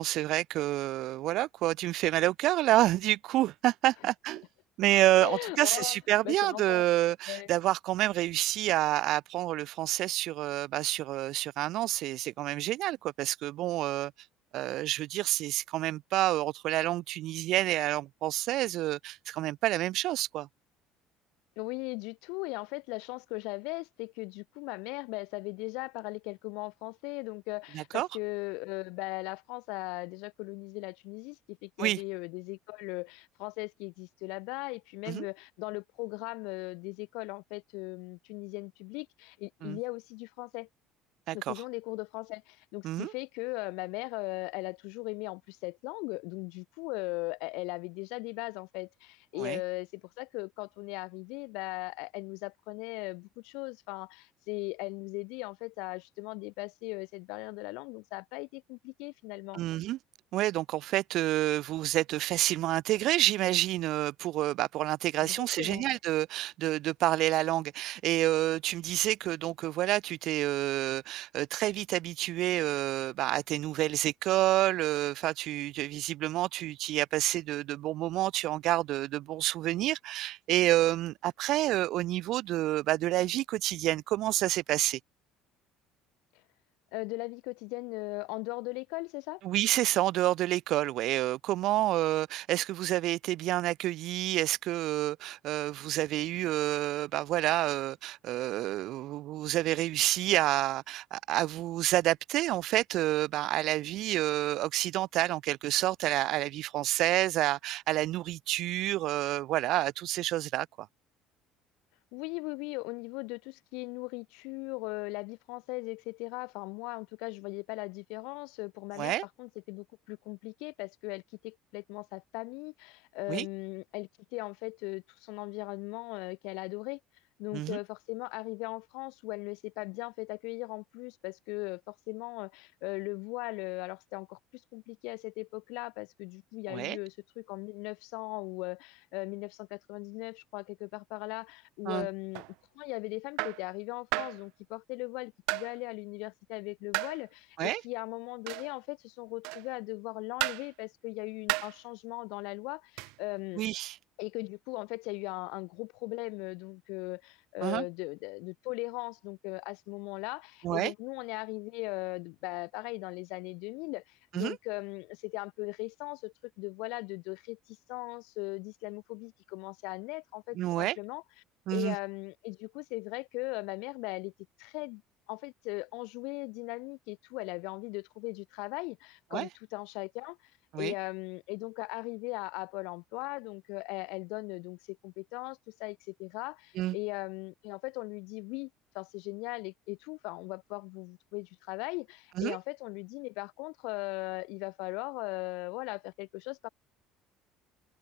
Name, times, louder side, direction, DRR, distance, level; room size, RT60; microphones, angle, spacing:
voice 1, 0.0-4.4 4.8-14.1 14.5-20.5 27.7-28.1 31.8-32.0 35.1-35.3 39.6-39.8 41.3-41.5 42.8-43.1 49.4-49.6 59.5-60.0 60.3-85.0 89.4-110.9 119.0-119.2 123.3-123.5 127.5-127.8 136.7-137.0 141.9-142.1 147.6-147.8 153.6-154.0 157.6-157.9 160.6-160.9 164.3-164.6 170.6-171.0 171.7-172.0 179.3-179.5 180.7-180.9 186.8-187.0 192.4-192.6, right 15 dB, 60° right, 5.6 m, -29 dB
voice 2, 5.2-6.0 6.2-6.9 7.3-7.5 21.6-40.7 41.3-59.6 65.2-65.8 86.9-89.4 112.1-127.0 127.4-142.4 142.7-153.6 154.2-171.2 171.7-174.3 174.6-175.0 175.3-180.4 180.7-196.7, left 29 dB, 85° left, 7.0 m, -38 dB
sound 1, 142.3-142.5 143.4-143.6 144.1-144.4 145.5-145.7 146.9-147.2 148.5-148.7 149.4-149.7 150.4-150.7 151.5-151.8 153.0-153.2, right 29 dB, 85° right, 0.9 m, -33 dB
open air
cardioid pair, 130°, 0 cm